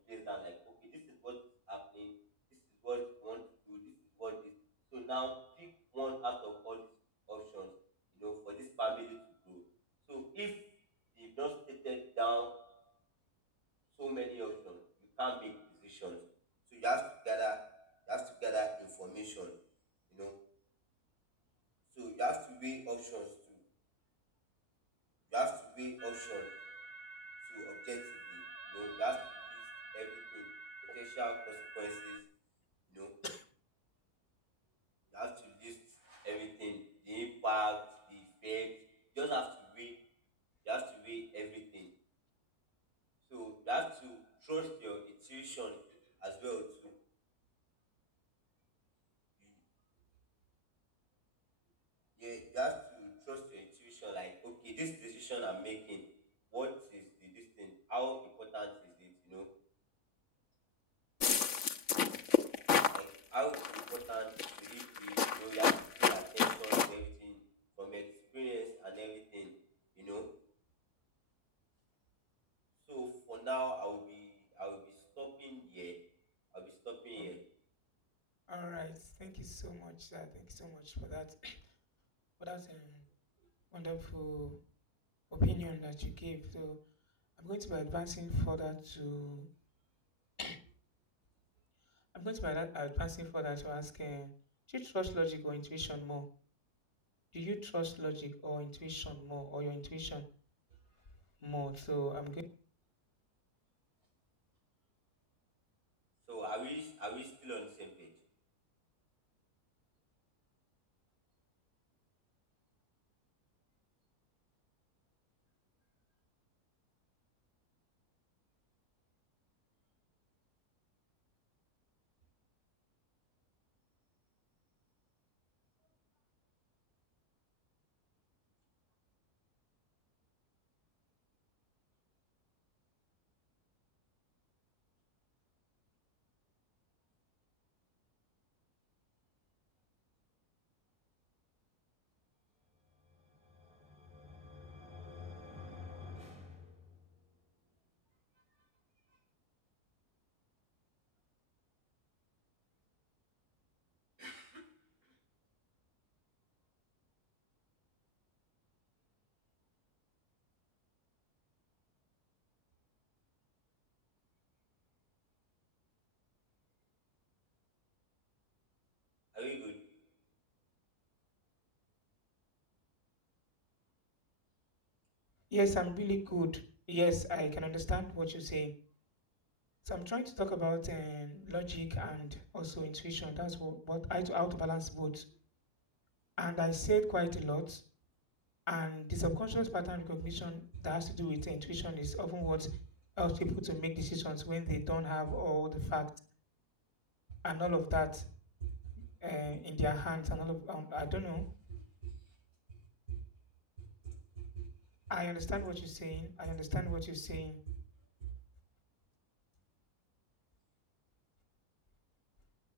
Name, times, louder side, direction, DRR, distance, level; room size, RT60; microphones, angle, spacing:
voice 1, 0.0-2.1 2.8-3.9 4.2-4.5 4.9-6.9 7.3-7.8 8.2-9.6 10.1-10.7 11.2-12.8 14.0-14.8 15.2-16.3 16.7-19.6 20.1-20.5 22.0-23.6 25.3-26.6 27.5-28.4 28.7-29.6 29.9-30.5 30.9-32.2 32.9-33.2 35.1-40.0 40.6-41.9 43.3-45.9 46.2-47.0 52.2-56.1 56.5-59.5 62.9-67.4 67.8-69.6 70.0-70.3 72.9-76.0 76.5-77.5 106.3-108.1 154.2-154.7 169.3-169.9 198.6-198.7 202.0-202.1 203.1-203.2 204.0-204.7, right 2 dB, 65° right, 3 dB, 5.9 m, -41 dB
sound 1, 26.0-32.2, right 2 dB, 35° right, 2.3 m, -49 dB
sound 2, 61.2-63.0 63.5-64.0 64.4-66.9, left 6 dB, 55° left, 1.4 m, -31 dB
voice 2, 78.5-78.9 79.2-81.6 82.4-83.0 83.7-84.6 85.3-86.8 87.4-89.5 90.4-90.6 92.1-94.3 94.7-96.2 97.3-100.3 101.4-102.4 175.5-176.6 176.9-178.7 179.9-185.2 186.4-187.8 188.7-192.7 193.2-196.0 197.4-198.2 199.2-201.5 205.1-207.6, equal, 35° left, 6 dB, 2.5 m, -37 dB
sound 3, 143.0-147.4, left 4 dB, 5° right, 5.6 m, -51 dB
17.5 x 9.6 x 7.1 m, 0.42 s
omnidirectional pair, 1.7 m